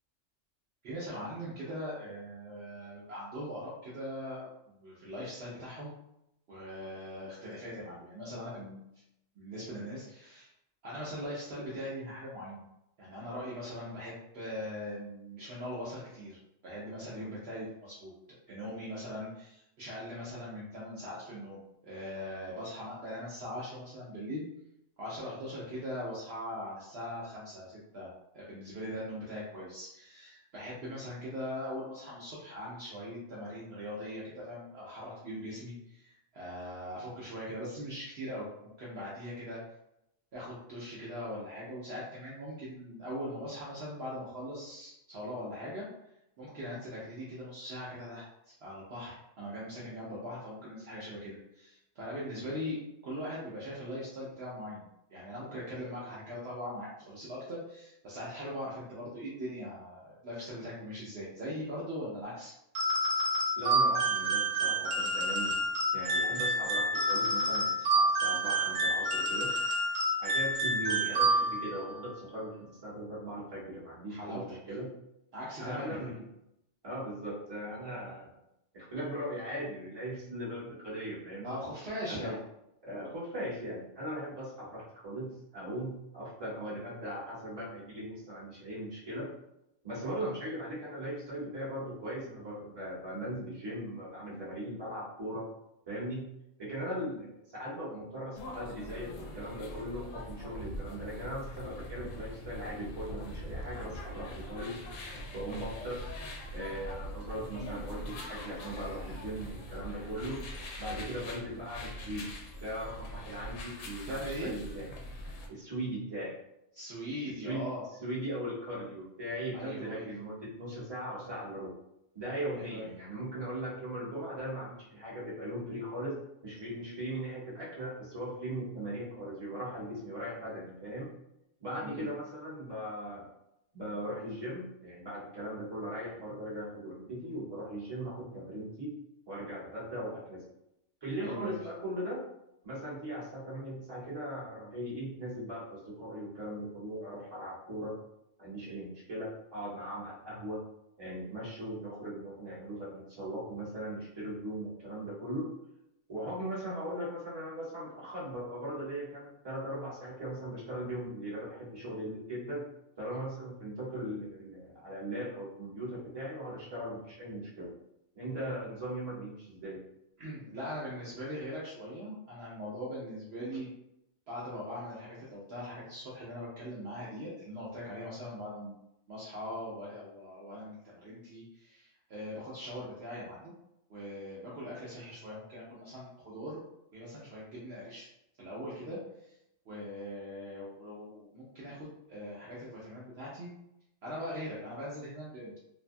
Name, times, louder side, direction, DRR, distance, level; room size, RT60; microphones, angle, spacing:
voice 1, 0.8-5.9 6.5-8.8 9.4-10.5 10.8-12.6 13.0-18.1 18.5-24.4 25.0-39.6 40.3-45.9 46.4-52.8 53.0-62.5 74.1-74.8 75.3-76.1 81.4-82.4 114.1-114.5 116.7-117.8 119.5-120.1 122.6-122.9 131.8-132.1 141.2-141.6 170.2-173.7 174.3-178.7 179.1-183.5 183.9-186.6 186.9-188.1 188.4-189.3 189.7-193.5 194.0-195.6, equal, 60° right, -7 dB, 0.8 m, -41 dB
sound 1, 62.7-71.8, right 1 dB, 85° right, 1.1 m, -28 dB
voice 2, 63.6-65.7 65.9-69.5 70.2-74.9 75.6-76.2 76.8-78.4 78.7-81.6 82.1-82.4 82.8-89.3 89.8-95.5 95.9-96.2 96.6-104.8 105.3-106.0 106.5-110.4 110.8-112.3 112.6-114.9 115.5-116.3 117.4-117.7 118.0-121.7 122.1-131.1 131.6-133.2 133.7-138.9 139.3-140.4 141.0-142.2 142.6-147.9 148.4-150.6 151.0-155.5 156.1-162.6 163.0-167.7 168.1-169.8, right 1 dB, 20° right, -8 dB, 1.0 m, -39 dB
sound 2, 98.3-115.5, left 1 dB, 85° left, 0.9 m, -43 dB
2.6 x 2.2 x 2.5 m, 0.82 s
omnidirectional pair, 1.3 m